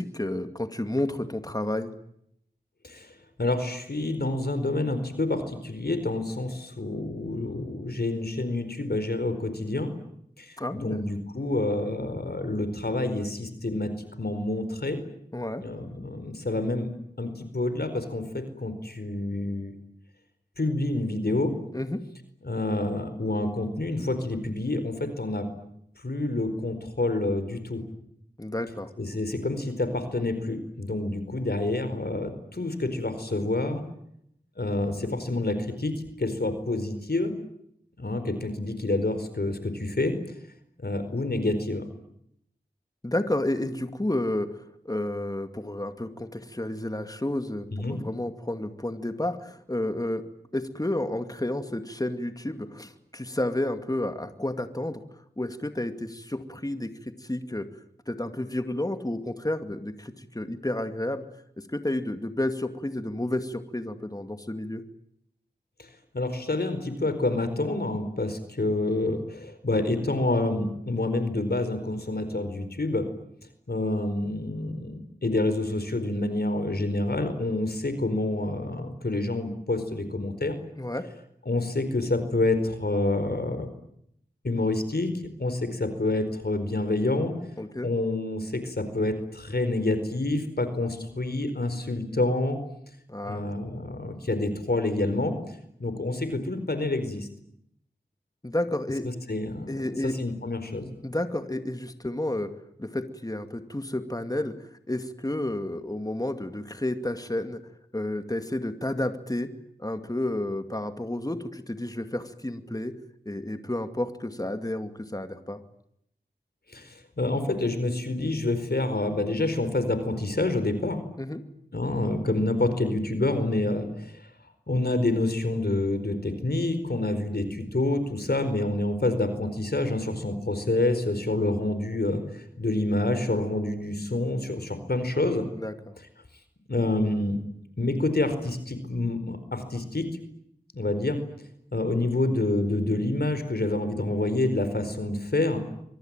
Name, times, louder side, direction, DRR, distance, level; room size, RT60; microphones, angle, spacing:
voice 1, 0.0-1.9 10.6-11.0 15.3-15.6 21.7-22.0 28.4-28.9 43.0-44.5 44.8-50.2 50.5-55.0 55.4-56.9 57.2-57.7 58.1-61.2 61.6-64.8 80.8-81.0 87.6-87.9 93.1-93.5 98.4-99.1 99.7-100.1 101.0-102.5 102.8-104.5 104.9-107.6 107.9-109.5 109.8-113.0 113.3-115.6 121.2-121.4 135.6-135.7, left 1 dB, 20° left, 8 dB, 2.4 m, -31 dB
voice 2, 3.4-9.9 10.4-13.9 14.2-15.0 15.6-16.9 17.2-19.7 20.6-21.5 22.4-25.5 26.0-27.8 29.0-33.8 34.6-35.9 36.2-37.4 38.0-40.1 40.8-41.8 47.7-48.0 66.1-73.0 73.7-80.6 81.5-83.7 84.4-85.1 85.4-87.3 87.8-92.6 93.2-95.4 95.8-97.3 99.0-99.7 100.0-100.9 116.7-116.9 117.2-121.0 121.7-124.1 124.7-132.2 132.6-135.5 136.7-137.4 137.8-140.0 140.7-141.2 141.7-145.6, left 2 dB, 65° left, 10 dB, 4.6 m, -27 dB
24.5 x 24.0 x 9.0 m, 0.74 s
wide cardioid pair, 55°, 18 cm